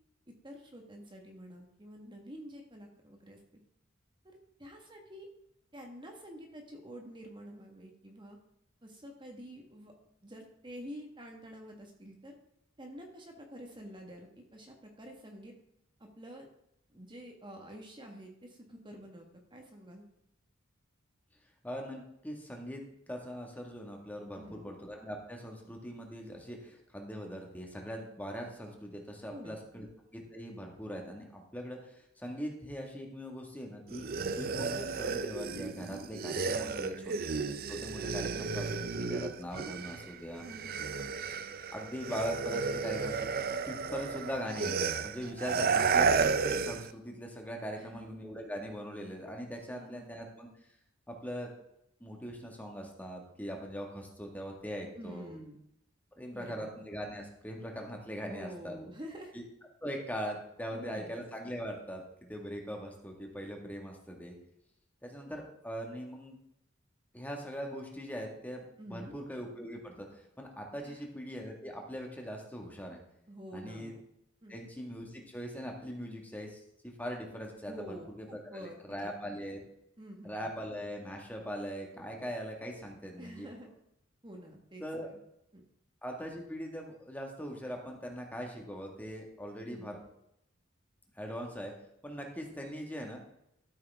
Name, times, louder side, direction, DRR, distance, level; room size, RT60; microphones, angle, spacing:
voice 1, 0.3-3.6 4.2-5.3 5.7-8.4 8.8-9.9 10.2-12.4 12.8-15.5 16.0-16.5 16.9-20.1 24.4-24.8 29.3-29.9 36.6-37.1 40.3-41.0 47.8-48.1 49.7-50.3 55.0-55.6 56.3-56.7 58.2-59.4 60.7-61.1 68.8-69.2 70.8-71.0 73.3-74.0 74.4-74.6 77.7-79.4 80.0-80.5 83.2-83.7 84.2-85.2 85.5-85.6 89.7-90.0, equal, 25° right, 2 dB, 1.5 m, -48 dB
voice 2, 21.6-29.8 30.1-34.0 34.4-36.9 37.7-40.5 41.7-43.3 43.7-44.8 45.0-50.5 51.1-51.5 52.0-55.3 56.2-58.8 59.3-59.4 59.8-64.3 65.0-66.4 67.1-73.0 73.5-73.9 74.5-78.3 78.5-79.6 80.2-83.5 84.8-85.1 86.0-90.0 91.1-91.7 92.0-93.2, equal, 10° left, 1 dB, 1.7 m, -41 dB
sound 1, 33.9-40.1 40.4-46.9, right 5 dB, 45° right, 0.6 m, -32 dB
13.0 x 8.6 x 3.5 m, 0.78 s
head